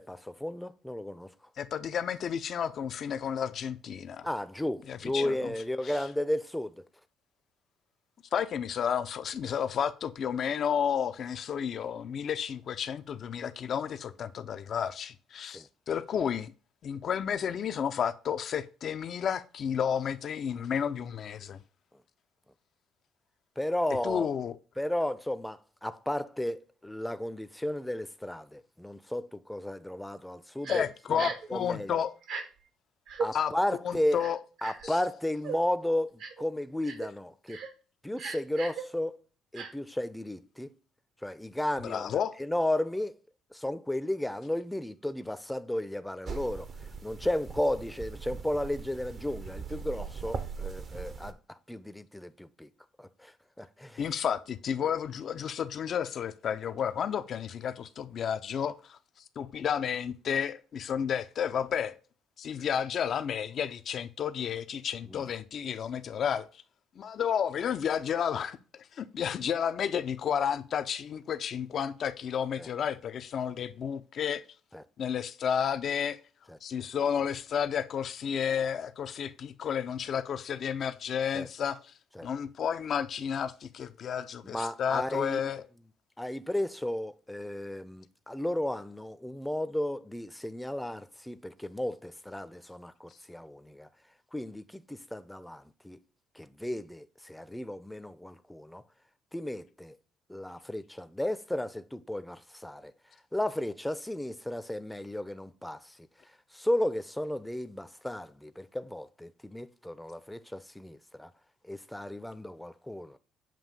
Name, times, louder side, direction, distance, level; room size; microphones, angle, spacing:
voice 1, 0.0-1.3 4.2-6.8 15.5-15.7 23.6-24.3 24.8-30.8 31.1-31.9 33.2-34.2 34.6-37.6 38.0-39.2 39.5-40.7 41.2-43.2 43.5-46.7 47.0-52.7 53.0-54.0 65.1-65.2 72.6-72.7 74.7-74.8 76.5-76.6 81.3-81.5 82.1-82.3 84.4-85.5 86.2-93.9 94.3-96.0 96.3-98.8 99.3-100.0 100.3-102.9 103.3-106.0 106.5-111.3 111.6-113.2, left 1 dB, 5° left, 0.6 m, -34 dB
voice 2, 1.6-4.3 4.9-5.5 5.8-6.0 8.3-16.5 16.8-21.6 24.0-24.5 30.7-32.1 33.3-33.5 33.8-34.4 34.8-34.9 41.8-42.4 54.0-59.0 59.4-61.9 62.4-66.5 67.0-74.4 75.0-76.2 76.6-81.9 82.2-85.6, left 8 dB, 55° left, 0.5 m, -31 dB
Crying sobbing, 30.6-30.8 31.2-31.5 32.2-32.4 33.1-33.3 34.2-34.9 35.4-35.6 36.2-36.4 36.8-37.1 37.5-37.7 38.2-38.8 39.5-39.7, right 5 dB, 70° right, 1.3 m, -36 dB
sound 1, 46.2-51.3, right 5 dB, 45° right, 0.8 m, -40 dB
7.5 x 2.7 x 5.2 m
supercardioid pair, 65°, 0 cm